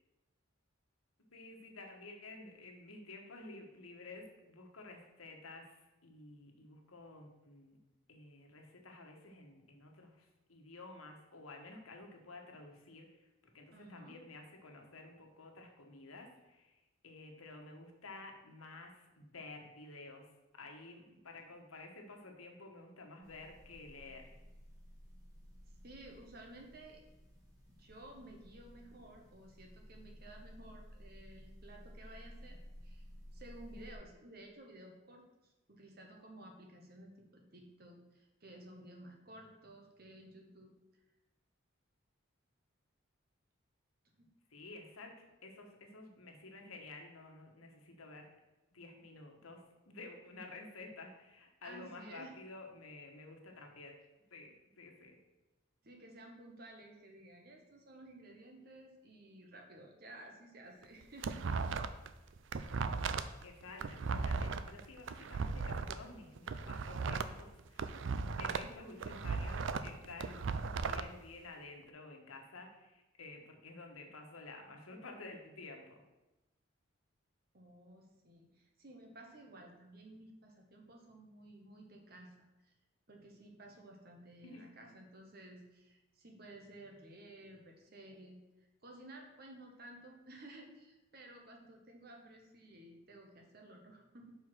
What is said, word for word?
Sí, también en, en mis tiempos li- libres busco recetas y, y busco mm, eh, recetas a veces en, en otros idiomas o al menos algo que pueda traducir, porque entonces también Ujú. me hace conocer un poco otras comidas. Eh, pero me gusta más ver videos. Ahí para, con- para ese pasatiempo me gusta más ver que leer. Sí, usualmente yo me guío mejor o siento que me queda mejor el plato que vaya a hacer según videos, de hecho videos cortos, utilizando como aplicaciones tipo TikTok, que son videos más cortos que YouTube. Sí, exacto. Esos, esos me sirven genial. No, no necesito ver diez minutos de una receta. Algo Así más es. rápido me, me gusta también. Sí, sí, sí. Sí, que sean puntuales, que digan, estos son los ingredientes y rápido, ya así se hace. Exacto, exactamente. Pero sí, básicamente casi todos mis, mis pasatiempos en estos últimos años están bien, bien adentro en casa, eh, porque es donde paso la mayor parte del tiempo. Oh, sí. Sí, me pasa igual. También mis pasatiempos son muy, muy de casa, porque sí paso bastante en la casa. Entonces, sí puede ser leer, ver series, cocinar, pues no tanto, pero cuando tengo hambre sí tengo que hacerlo, ¿no?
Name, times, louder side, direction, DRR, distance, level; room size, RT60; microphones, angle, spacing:
voice 1, 1.3-7.8 8.1-13.3 13.5-16.8 17.0-20.3 20.5-24.3 44.5-48.3 48.7-53.9 54.3-55.2 63.4-67.9 68.4-76.0 84.4-84.7, left 2 dB, 85° left, 2 dB, 1.3 m, -52 dB
voice 2, 13.7-14.2 25.8-27.0 27.7-33.0 33.3-40.7 44.2-44.3 51.6-52.4 55.8-61.4 77.5-82.7 83.1-94.3, right 1 dB, 45° right, 2 dB, 1.2 m, -55 dB
sound 1, 23.2-34.0, equal, 15° right, 1.4 m, -55 dB
sound 2, 60.8-62.1 62.4-66.0 66.4-68.7 69.0-71.0, right 4 dB, 60° right, 0.4 m, -37 dB
5.5 x 4.7 x 6.1 m, 1.0 s
head